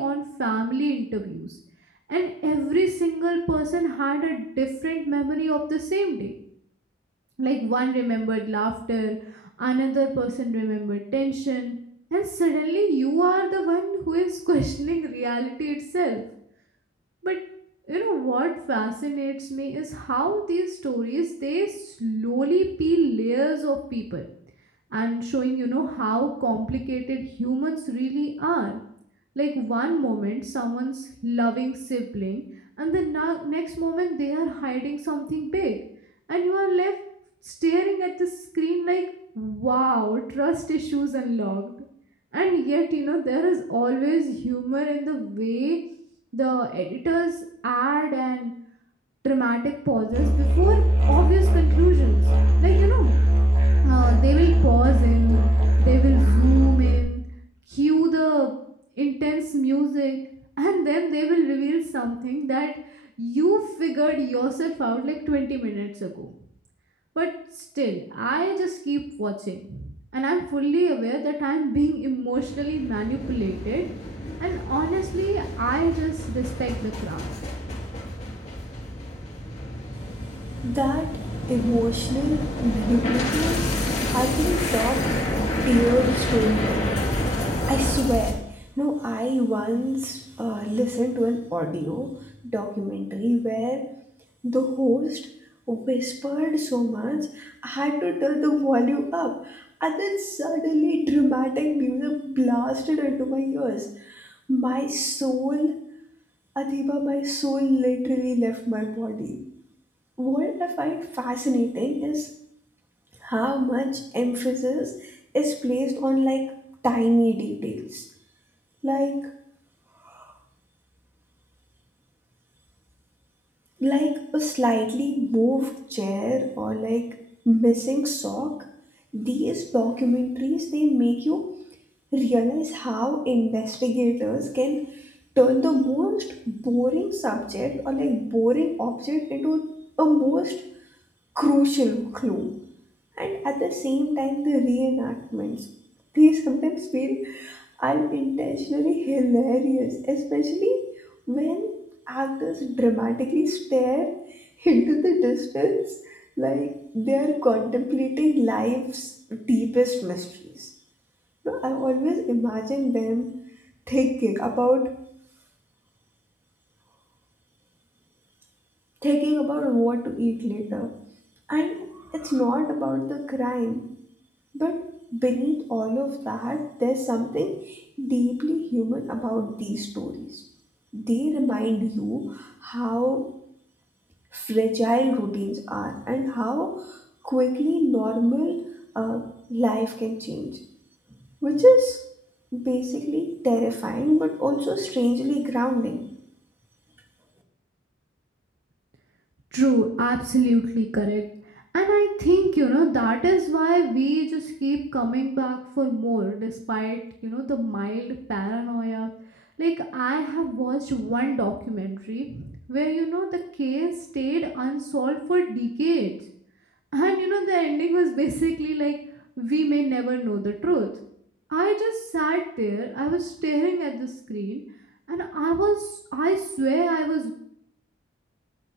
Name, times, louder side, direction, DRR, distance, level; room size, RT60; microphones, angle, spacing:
voice 1, 0.0-1.6 2.1-6.3 7.4-11.7 12.1-16.2 17.2-17.4 17.9-24.2 24.9-28.8 29.4-32.4 32.8-35.8 36.3-36.9 37.4-39.0 39.3-41.7 42.3-45.8 46.3-48.5 49.2-52.3 52.6-53.1 53.8-55.4 55.8-57.2 57.7-58.6 59.0-60.2 60.6-66.3 67.2-73.8 74.4-77.3 199.5-201.2 201.5-209.1 209.6-213.3 213.6-216.2 216.9-219.0 219.4-220.9 221.5-224.6 225.1-227.3, right 2 dB, 65° right, 6 dB, 0.9 m, -24 dB
Musical instrument, 50.1-57.0, equal, 40° right, 4.2 m, -18 dB
sound 1, 72.3-88.3, left 1 dB, 40° left, 2.2 m, -28 dB
voice 2, 80.6-81.2 81.5-85.1 85.7-87.1 87.4-92.2 92.5-93.9 94.4-95.3 95.7-105.7 106.5-109.4 110.2-112.3 113.2-116.5 116.8-118.0 118.8-119.2 120.0-120.3 123.8-127.1 127.4-128.6 129.1-131.5 132.1-135.1 135.4-139.7 140.0-140.6 141.3-142.5 143.2-145.7 146.1-150.8 151.3-151.8 152.1-160.3 160.5-160.7 161.4-163.3 163.9-165.0 169.0-170.9 171.5-173.9 174.5-174.8 175.1-180.4 180.9-183.3 184.3-187.0 187.2-188.6 188.9-189.2 189.5-190.6 191.4-192.0 192.5-196.0, equal, 15° right, 2 dB, 1.5 m, -24 dB
19.5 x 13.0 x 2.9 m, 0.70 s
head